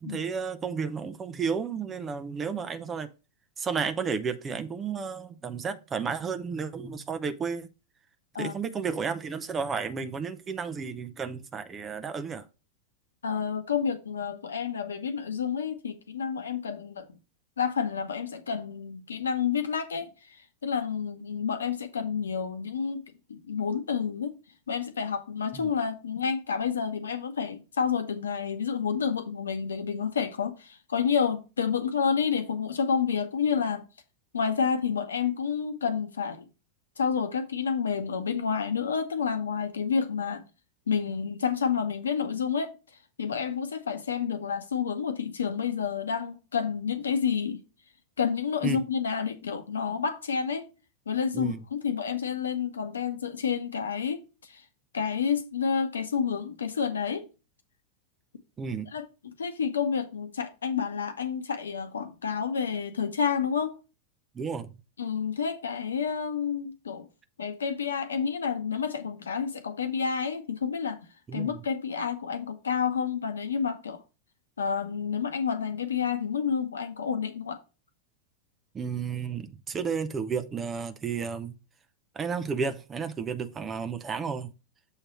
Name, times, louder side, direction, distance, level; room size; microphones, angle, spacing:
voice 1, 0.0-3.1 3.6-7.7 8.4-12.4 25.5-25.7 48.6-48.8 51.3-51.6 58.6-58.9 64.3-64.7 71.3-71.6 78.7-81.6 82.1-84.5, right 6 dB, 20° right, 0.8 m, -32 dB
voice 2, 13.2-17.1 17.6-23.0 23.3-24.4 24.7-33.8 34.3-36.5 37.0-40.4 40.9-42.7 43.2-47.6 48.2-50.7 51.1-54.6 54.9-57.3 58.9-63.8 65.0-67.1 67.4-71.0 71.3-74.0 74.6-77.6, left 6 dB, 70° left, 1.0 m, -29 dB
7.6 x 3.3 x 6.1 m
figure-of-eight pair, 90°, 0 cm